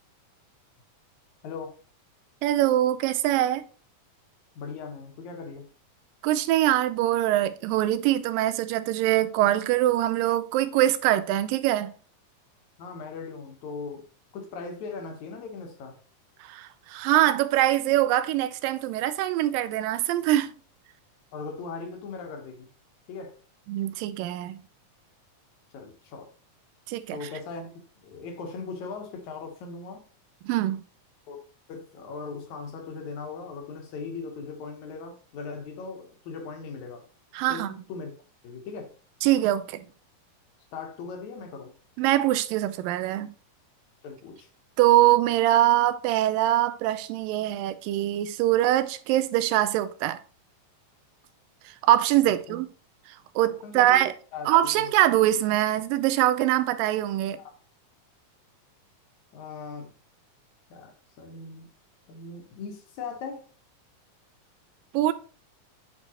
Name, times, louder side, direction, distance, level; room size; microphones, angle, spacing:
voice 1, 1.4-1.8 4.6-5.7 12.8-14.0 14.3-16.0 21.3-22.7 23.1-23.4 25.7-26.3 27.1-27.7 28.0-30.0 31.3-31.4 31.7-37.1 37.5-38.2 38.4-38.9 40.7-41.7 44.0-44.5 52.5-52.6 53.4-54.0 54.3-54.9 57.4-57.5 59.3-60.0 60.7-61.7 62.1-63.4, left 4 dB, 65° left, 2.3 m, -39 dB
voice 2, 2.4-3.6 6.2-11.9 16.4-20.5 23.7-24.6 26.9-27.3 30.4-30.8 37.3-37.8 39.2-39.9 42.0-43.3 44.8-50.2 51.7-52.7 53.4-54.1 54.5-57.4 64.9-65.1, right 13 dB, 90° right, 2.3 m, -23 dB
7.6 x 4.5 x 2.9 m
omnidirectional pair, 3.9 m